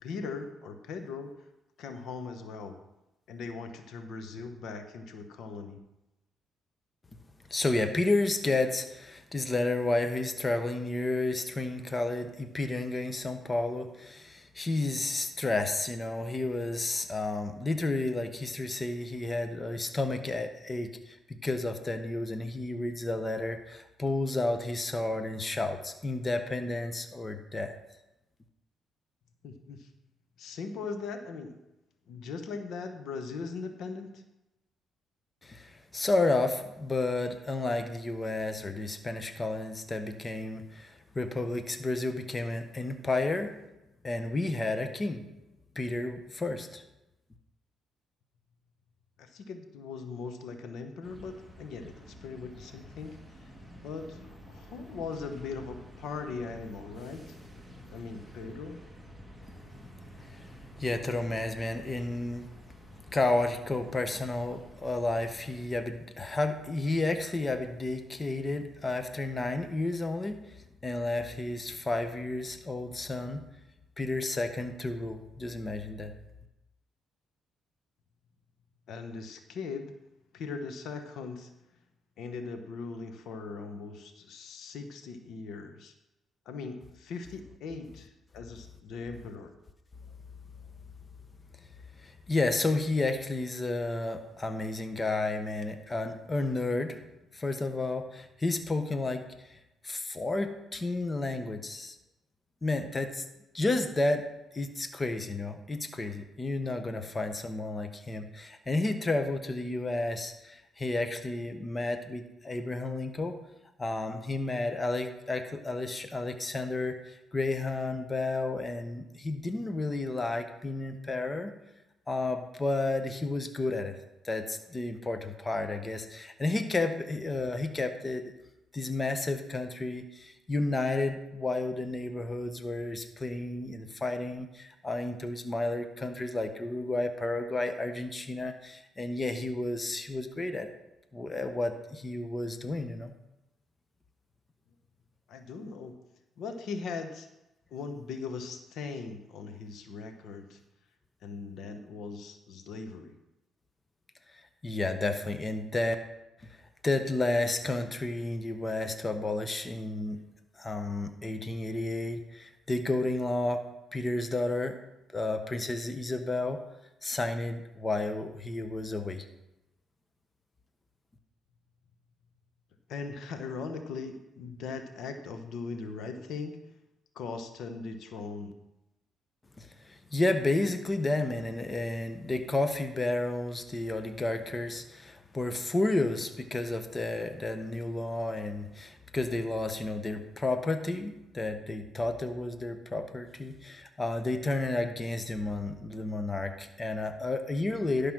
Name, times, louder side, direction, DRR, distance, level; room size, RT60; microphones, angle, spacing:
voice 1, 0.0-1.4 1.8-2.8 3.3-5.8 29.4-29.9 30.4-31.6 32.1-34.2 49.2-53.5 53.8-57.4 57.9-58.8 78.9-80.0 80.3-81.5 82.2-85.9 86.5-89.5 145.3-146.0 146.4-147.3 147.7-150.6 151.2-153.2 172.9-176.6 177.1-178.5, left 4 dB, 75° left, 7 dB, 1.0 m, -40 dB
voice 2, 7.5-27.7 35.4-43.6 44.0-45.3 45.8-46.8 60.2-60.5 60.8-62.5 63.1-73.4 74.0-76.1 92.0-97.0 97.3-101.9 102.6-103.2 103.5-104.3 104.5-113.4 113.8-121.5 122.1-124.0 124.2-128.3 128.7-140.7 141.1-143.1 154.6-156.0 156.4-156.6 156.8-160.3 160.6-163.6 163.9-164.8 165.1-166.6 167.0-169.2 179.6-198.1, left 2 dB, 25° left, 7 dB, 1.0 m, -31 dB
sound 1, 51.0-65.7, equal, 5° left, 2.1 m, -50 dB
11.5 x 5.0 x 6.1 m, 0.93 s
cardioid pair, 90°, 0 cm